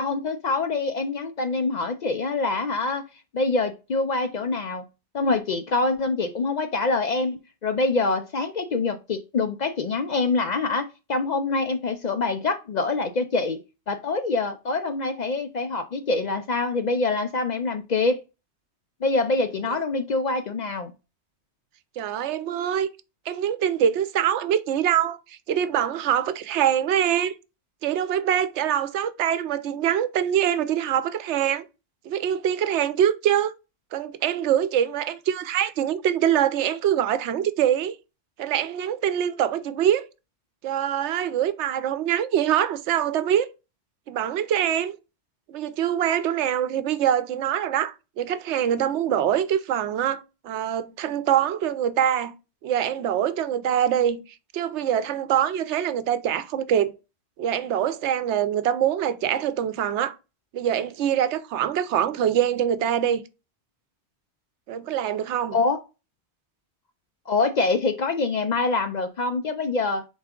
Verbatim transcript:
Hôm thứ Sáu đi, em nhắn tin em hỏi chị á là hả bây giờ chưa qua chỗ nào, xong rồi chị coi xong chị cũng không có trả lời em, rồi bây giờ sáng cái chủ nhật chị đùng cái chị nhắn em là hả trong hôm nay em phải sửa bài gấp gửi lại cho chị, và tối giờ tối hôm nay phải phải họp với chị là sao, thì bây giờ làm sao mà em làm kịp? Bây giờ bây giờ chị nói luôn đi, chưa qua chỗ nào? Trời ơi em ơi, em nhắn tin chị thứ sáu em biết chị đi đâu. Chị đi bận họp với khách hàng đó em. Chị đâu phải ba trả đầu sáu tay đâu mà chị nhắn tin với em rồi chị đi họp với khách hàng. Chị phải ưu tiên khách hàng trước chứ. Còn em gửi chị mà em chưa thấy chị nhắn tin trả lời thì em cứ gọi thẳng cho chị. Vậy là em nhắn tin liên tục cho chị biết. Trời ơi, gửi bài rồi không nhắn gì hết rồi sao người ta biết. Chị bận lắm cho em. Bây giờ chưa qua chỗ nào thì bây giờ chị nói rồi đó. Giờ khách hàng người ta muốn đổi cái phần uh, thanh toán cho người ta, giờ em đổi cho người ta đi, chứ bây giờ thanh toán như thế là người ta trả không kịp. Giờ em đổi sang là người ta muốn là trả theo từng phần á, bây giờ em chia ra các khoản các khoản thời gian cho người ta đi, rồi em có làm được không? Ủa ủa chị thì có gì ngày mai làm được không, chứ bây giờ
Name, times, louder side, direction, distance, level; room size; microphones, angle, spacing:
voice 1, 0.0-3.0 3.3-4.8 5.1-13.6 13.9-18.2 19.0-20.9 65.5-65.8 67.3-70.0, left 3 dB, 55° left, 0.5 m, -25 dB
voice 2, 22.0-22.9 23.3-27.3 27.8-31.6 32.1-33.5 33.9-38.0 38.4-40.1 40.6-43.5 44.1-45.0 45.5-52.3 52.6-54.2 54.5-56.9 57.4-60.2 60.5-63.2 64.7-65.6, right 10 dB, 90° right, 0.9 m, -24 dB
4.1 x 3.4 x 3.6 m
omnidirectional pair, 1.1 m